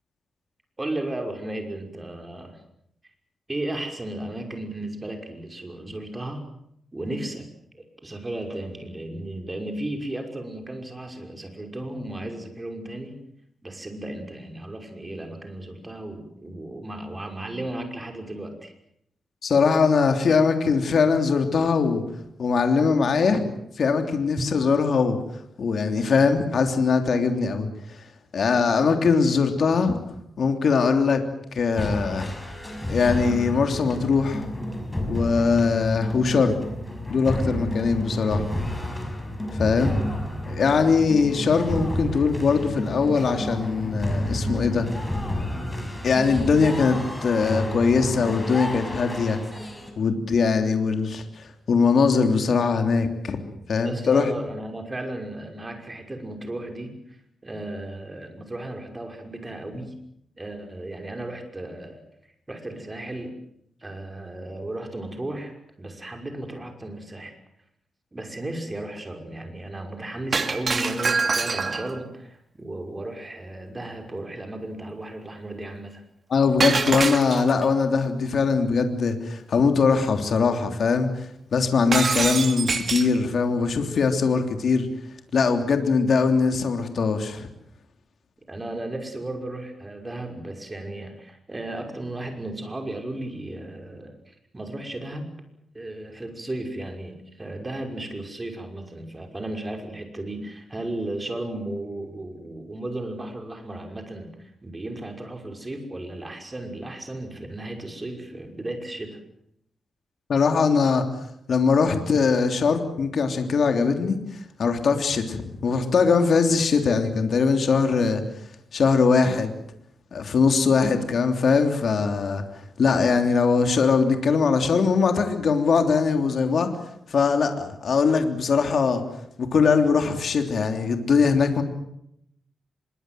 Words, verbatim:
قول لي بقى يا ابو حميد، انت ايه احسن الاماكن بالنسبه لك اللي زو- زرتها ونفسك تسافرها تاني؟ لان لان في في اكتر من مكان بصراحه س- سافرتهم وعايز اسافرهم تاني. بس ابدا انت، يعني عرفني ايه الاماكن اللي زرتها و- ومع- ومعلمه معاك لحد دلوقتي. صراحة أنا في أماكن فعلا زرتها و... ومعلمة معايا، في أماكن نفسي أزورها و... ويعني فاهم، حاسس إنها تعجبني أوي. آه، أماكن زرتها ممكن أقول لك، آه، يعني مرسى مطروح و... وشرم. دول أكتر مكانين بصراحة، فاهم. يعني شرم ممكن تقول برضو في الأول عشان آه، اسمه إيه ده، يعني الدنيا كانت آه، كويسة، والدنيا كانت هادية، والد يعني وال... والمناظر بصراحة هناك، يا فاهم انت اسطى، رحت. انا انا فعلا معاك في حته مطروح دي. آه، مطروح انا رحتها وحبيتها قوي. آه، يعني انا رحت آه، رحت الساحل. آه، ورحت مطروح، بس حبيت مطروح اكتر من الساحل. بس نفسي اروح شرم، يعني انا متحمس قوي ان انا اروح فعلا شرم و- واروح آه، دهب، واروح الاماكن بتاع البحر الاحمر دي عامه. أنا بجد، وأنا لأ، وأنا دهب دي فعلا بجد هموت وأروحها بصراحة، فاهم. بسمع عنها كلام كتير، فاهم، وبشوف فيها صور كتير. لأ وبجد من ده أوي إني لسه مرحتهاش. انا انا نفسي برضه اروح آه، دهب، بس يعني آه، اكتر من واحد من صحابي قالوا لي آه، ما تروحش دهب آه، في الصيف. يعني آه، دهب مش للصيف عامه، ف- فانا مش عارف الحته دي. هل شرم و- و- ومدن البحر الاحمر عامه بينفع يطرحوا في الصيف، ولا الاحسن الاحسن في نهايه الصيف بدايه الشتاء؟ صراحة أنا لما روحت شرم يمكن عشان كده عجبتني. أنا روحتها في الشتاء، ورحتها كمان في عز الشتاء، يعني كان تقريبا شهر شهر واحد، في نص واحد كمان، فاهم. ف لا يعني لو ش... لو بنتكلم على شرم، هم أعتقد جنب بعض، يعني يبقوا زي بعض. فلا أقول لك بصراحة، بكل قلب روحها في الشتاء، يعني الدنيا هناك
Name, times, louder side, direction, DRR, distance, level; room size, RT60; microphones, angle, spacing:
voice 1, 0.8-2.6 3.5-6.4 6.9-7.5 7.7-13.2 13.6-18.7 53.8-57.2 57.4-60.0 60.4-62.0 62.5-63.4 63.8-67.3 68.1-76.0 88.5-95.3 95.7-109.2, right 1 dB, 20° right, 4 dB, 5.9 m, -35 dB
voice 2, 19.4-22.0 22.4-23.5 23.8-25.2 25.6-27.7 28.3-30.0 30.4-31.2 31.5-32.3 32.9-34.5 35.1-36.6 37.1-38.4 39.5-39.9 40.5-44.9 46.0-49.4 50.0-53.4 53.7-54.3 76.3-84.9 85.3-87.5 110.3-111.0 111.5-118.2 118.7-119.5 120.1-122.4 122.8-126.7 127.1-129.0 129.4-131.6, left 5 dB, 60° left, 5 dB, 3.2 m, -21 dB
sound 1, 31.8-49.9, left 1 dB, 15° left, 6.1 m, -30 dB
Shatter, 70.3-72.0 76.6-77.7 81.9-83.2, right 4 dB, 40° right, 2.3 m, -25 dB
25.5 x 23.0 x 7.8 m, 0.75 s
cardioid pair, 105°, 0 cm